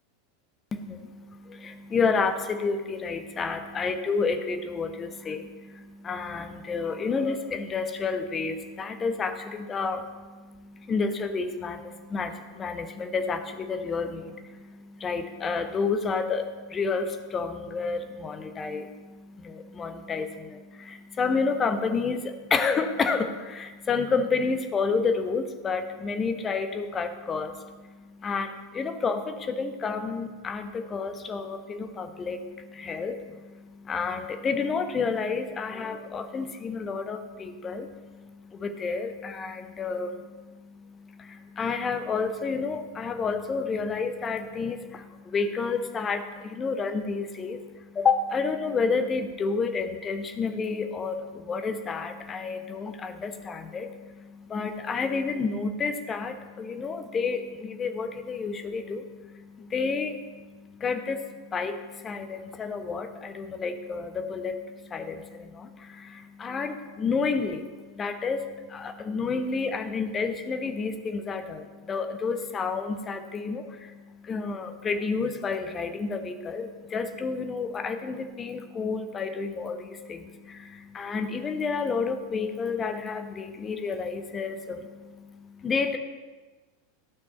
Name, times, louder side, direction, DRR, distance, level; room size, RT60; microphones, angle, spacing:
voice 1, 0.7-86.0, left 4 dB, 25° left, 8 dB, 0.9 m, -30 dB
13.0 x 5.9 x 4.3 m, 1.3 s
figure-of-eight pair, 85°, 0 cm